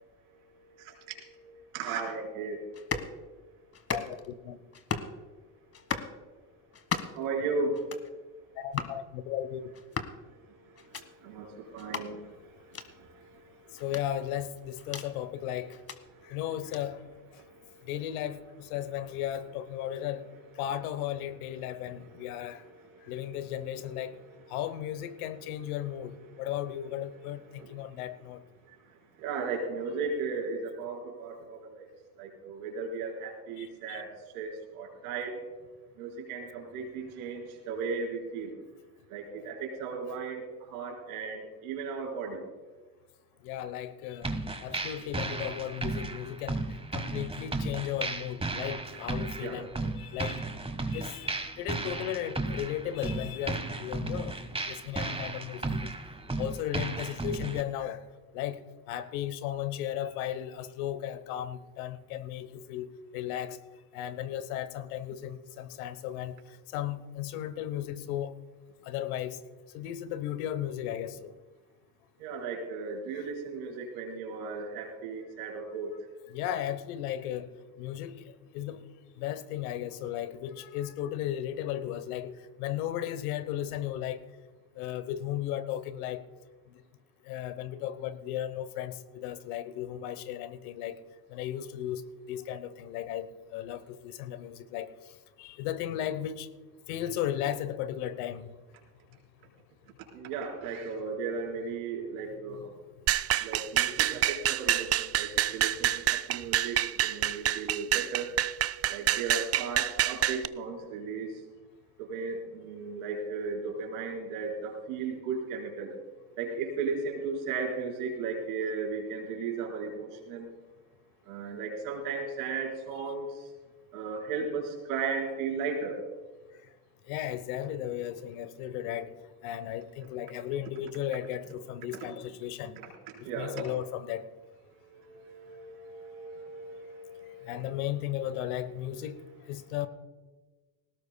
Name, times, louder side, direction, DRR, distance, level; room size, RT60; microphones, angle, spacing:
voice 1, 1.4-2.6 7.1-7.8 10.9-13.8 16.1-16.3 17.5-17.9 21.8-22.3 22.8-23.1 27.6-27.7 29.2-31.9 32.2-34.1 34.3-35.4 36.0-38.5 39.1-42.4 49.4-49.6 72.2-75.9 100.1-102.7 103.4-108.3 108.9-111.4 112.0-115.9 116.4-120.5 121.3-123.4 123.9-126.0 133.2-133.7 134.9-137.8, right 4 dB, 85° right, -1 dB, 4.5 m, -36 dB
sound 1, 2.7-3.1 3.7-4.3 4.7-5.2 5.7-6.1 6.7-7.3 7.7-8.1 8.7-9.0 9.7-10.2 10.8-11.0 11.8-12.1 12.7-12.9 13.8-15.1 15.7-16.0 16.7-16.8, left 5 dB, 35° left, 1.4 m, -36 dB
voice 2, 3.9-4.6 8.6-9.6 13.8-15.7 16.3-17.0 17.9-20.2 20.6-22.6 23.1-24.1 24.5-27.4 27.7-28.4 33.6-34.0 40.1-40.2 43.4-44.3 44.6-46.6 46.9-49.7 50.0-50.5 50.9-54.4 54.7-55.9 56.4-58.0 58.3-58.6 58.9-62.9 63.1-63.6 63.9-66.3 66.7-68.3 68.9-69.4 69.7-71.3 73.1-73.2 76.3-77.5 77.8-78.8 79.2-82.3 82.6-84.2 84.8-86.2 87.3-91.0 91.3-92.0 92.3-94.9 95.4-96.5 96.9-98.5 123.0-123.1 127.1-129.1 129.4-132.8 133.4-134.3 137.5-139.2 139.5-139.9, left 11 dB, 80° left, 14 dB, 1.0 m, -35 dB
sound 2, 44.2-57.6, right 3 dB, 15° right, 1.4 m, -35 dB
sound 3, 103.1-110.5, right 12 dB, 35° right, 0.4 m, -27 dB
20.0 x 17.5 x 2.2 m, 1.3 s
hypercardioid pair, 70°, 42 cm